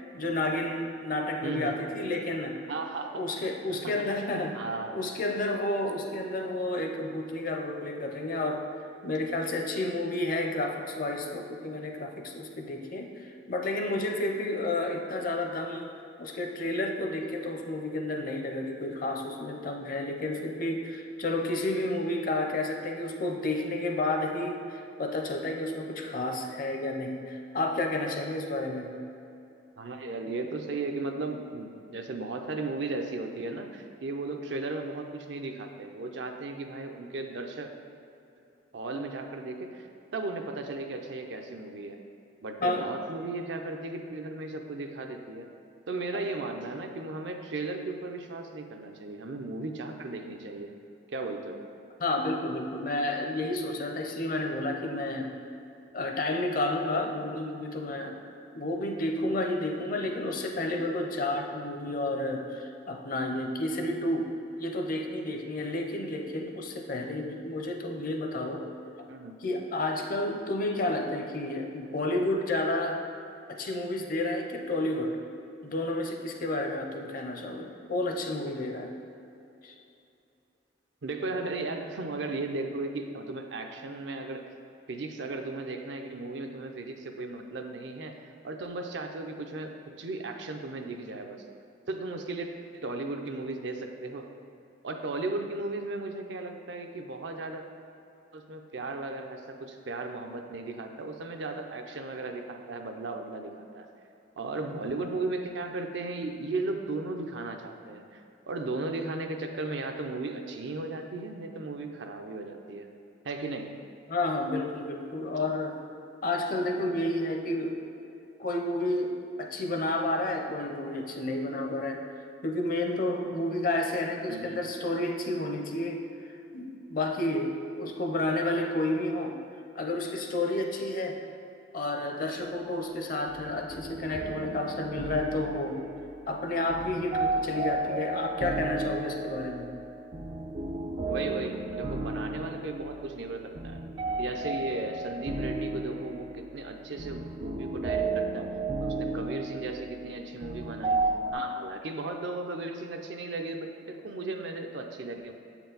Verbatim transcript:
जो नागिन नाटक में भी आती थी, लेकिन उसके उसके अंदर उसके अंदर वो उसके अंदर वो एक भूतनी का रोल प्ले कर रही हैं, और मेरे ख्याल से अच्छी मूवी है ग्राफिक्स वाइज तो, क्योंकि मैंने ग्राफिक्स उसके देखे। बट लेकिन मुझे फिर भी इतना ज़्यादा दम उसके ट्रेलर को देख के तो उस मूवी के अंदर नहीं लगा कि कोई खास उसमें दम है। लेकिन फिर भी चलो, किसी भी मूवी का कह सकते हैं कि उसको देखने के बाद ही पता चलता है कि उसमें कुछ खास है या नहीं। आप क्या कहना चाहेंगे इस बारे में? हाँ यार, ये तो सही है कि मतलब जैसे बहुत सारी मूवीज ऐसी होती है ना कि वो लोग ट्रेलर में बहुत कुछ नहीं दिखाते, वो चाहते हैं कि भाई उनके दर्शक हॉल में जाकर देखे, तब उन्हें पता चले कि अच्छा ये कैसी मूवी है। बट बहुत मूवी ये क्या करती है कि ट्रेलर में ही सबको दिखा देती है। तो मेरा ये मानना है ना कि हमें ट्रेलर के ऊपर विश्वास नहीं करना चाहिए, हमें मूवी जाकर देखनी चाहिए। क्या बोलते हो? हाँ बिल्कुल बिल्कुल, मैं यही सोच रहा था, इसलिए मैंने बोला कि मैं टाइम निकालूंगा मूवी, तो मैं वो भी देखूंगा ही देखूंगा, लेकिन उससे पहले मेरे को जाट मूवी और अपना ये केसरी टू ये तो देखनी देखनी है। लेकिन लेकिन उससे पहले मुझे तुम ये बताओ कि आजकल तुम्हें क्या लगता है कि बॉलीवुड ज़्यादा अच्छी मूवीज़ दे रहा है कि टॉलीवुड? दोनों में से किसके बारे में तुम कहना चाहोगे, कौन अच्छी मूवी दे रहा है? देखो यार, यार तुम अगर ये देखोगे कि तुम्हें एक्शन में अगर फिजिक्स अगर तुम्हें देखना है कि मूवी में तुम्हें फिजिक्स से कोई मतलब नहीं है और तुम बस चाहते हो कि कुछ कुछ भी एक्शन तुम्हें दिख जाए बस, तो तुम उसके लिए टॉलीवुड की मूवीज दे सकते हो। और टॉलीवुड की मूवीज में मुझे क्या लगता है कि बहुत ज़्यादा उसमें प्यार वगैरह ऐसा कुछ प्यार मोहब्बत नहीं दिखाता, उस समय ज़्यादा एक्शन वगैरह दिखाता है, बदला बदला दिखाता है। और बॉलीवुड मूवी में क्या करते हैं, ये लोग दोनों दिखाना चाहते हैं, और दोनों दिखाने के चक्कर में या तो मूवी अच्छी ही हो जाती है, नहीं तो मूवी खराब ही हो जाती है है कि नहीं? हाँ हाँ बिल्कुल बिल्कुल। और आजकल देखो यही है कि कोई मूवी अच्छी बना पा रहा है, कोई मूवी अच्छी नहीं बना पा रहा है, क्योंकि मेन तो मूवी का ऐसे है ना कि उसके अंदर स्टोरी अच्छी होनी चाहिए, बाकी उसको बनाने वाले कोई भी हो, अगर उसकी स्टोरी अच्छी है और दर्शकों को उसके साथ अच्छे से कनेक्ट होने का अवसर मिल रहा है तो वो अपने आप ही हिट होकर चली जाती है। आप क्या कहना चाहोगे इसके बारे में? वही वही देखो, बनाने वाले पे बहुत कुछ निर्भर करता है। जैसे ये संदीप रेड्डी को देखो, वो कितने अच्छे से मूवी को डायरेक्ट करता है, उसने कबीर सिंह जैसे कितनी अच्छी मूवी बनाई। हाँ, हालांकि बहुत लोगों को कबीर सिंह अच्छी नहीं लगी, बट देखो मुझे मेरे तो अच्छी लगी।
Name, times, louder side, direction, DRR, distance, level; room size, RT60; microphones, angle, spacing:
voice 1, 0.1-2.6 3.1-4.6 4.9-8.7 9.0-15.9 16.2-28.9 42.6-42.9 52.0-55.3 55.9-58.2 58.5-68.7 69.4-73.0 73.5-75.2 75.6-78.9 79.6-79.7 114.1-115.8 116.2-117.8 118.4-122.1 122.4-126.0 126.5-129.4 129.7-131.2 131.7-135.8 136.3-139.7, left 2 dB, 50° left, 3 dB, 0.6 m, -31 dB
voice 2, 1.4-1.8 2.7-3.5 3.8-3.9 4.5-5.0 29.8-37.7 38.7-39.9 40.1-42.0 42.4-45.5 45.9-50.7 51.1-51.6 69.1-69.4 81.0-84.5 84.9-91.4 91.9-94.3 94.8-97.6 98.3-99.4 99.7-103.9 104.4-108.2 108.5-112.9 113.2-113.8 124.3-124.7 141.0-143.8 144.2-151.0 151.3-155.3, right 3 dB, 80° right, 4 dB, 0.6 m, -36 dB
sound 1, 133.3-151.3, right 3 dB, 30° right, 0.3 m, -33 dB
7.6 x 4.5 x 3.9 m, 2.7 s
head